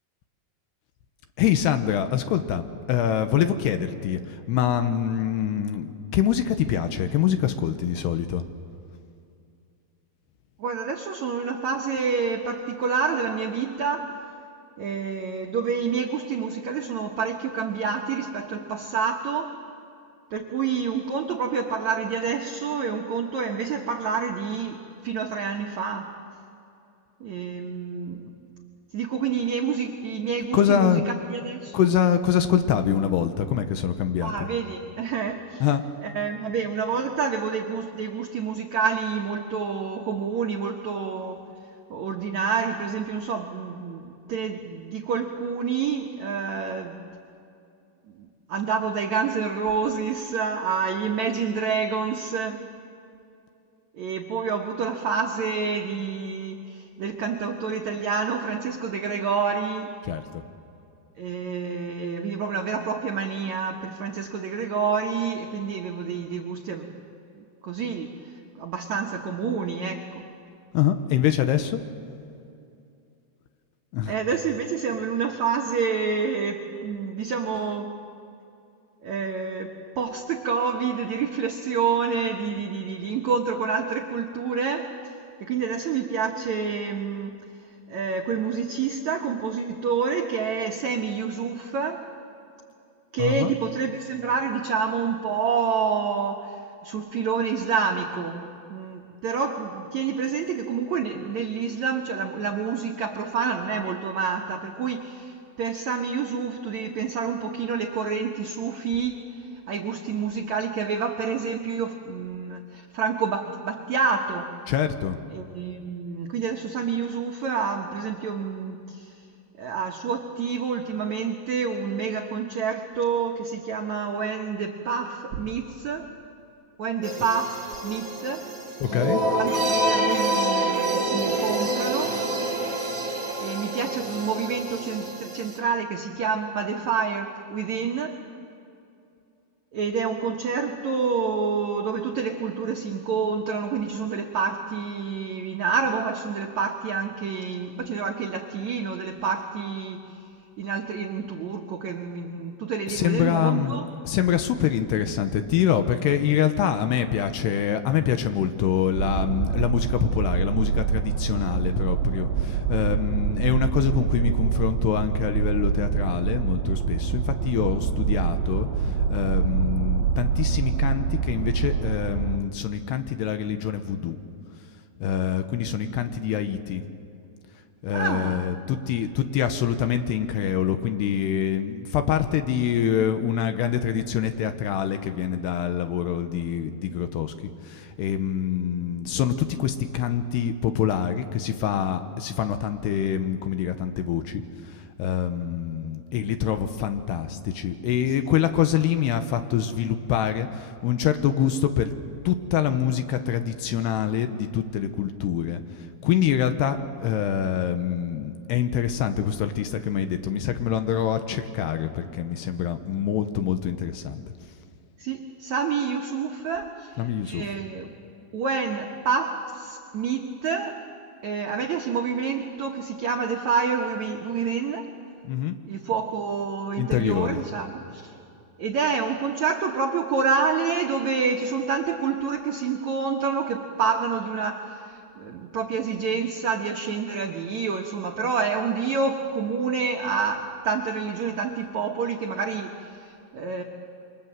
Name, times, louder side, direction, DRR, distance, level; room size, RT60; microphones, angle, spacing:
voice 1, 1.4-8.4 30.5-31.0 31.7-34.3 35.6-35.8 60.0-60.4 70.7-71.8 73.9-74.1 93.2-93.5 114.7-115.2 128.8-129.2 152.9-153.7 154.0-174.2 175.0-176.8 177.8-187.3 187.6-201.9 202.3-214.2 217.0-217.4 225.2-225.6 226.8-227.4, left 9 dB, 75° left, 9 dB, 2.9 m, -25 dB
voice 2, 10.6-14.2 14.8-19.6 20.3-24.8 25.0-26.1 27.2-28.3 28.9-31.7 34.2-35.6 36.0-41.4 41.9-47.0 48.2-52.6 54.0-59.9 61.2-66.9 67.4-70.2 74.1-78.0 79.0-84.9 85.4-87.4 87.9-92.0 93.1-98.4 98.7-109.2 109.7-114.5 115.3-119.1 119.6-126.1 126.8-128.8 129.3-132.3 133.4-138.2 139.7-150.0 150.6-153.9 177.9-178.4 215.0-217.9 218.3-220.8 221.2-224.9 225.7-228.1 228.6-243.6, right 6 dB, 85° right, 2 dB, 1.6 m, -28 dB
sound 1, 127.0-135.6, right 1 dB, 20° right, 2.9 m, -27 dB
sound 2, 158.9-172.4, right 6 dB, 65° right, 2.8 m, -25 dB
28.0 x 25.0 x 7.5 m, 2.6 s
omnidirectional pair, 5.2 m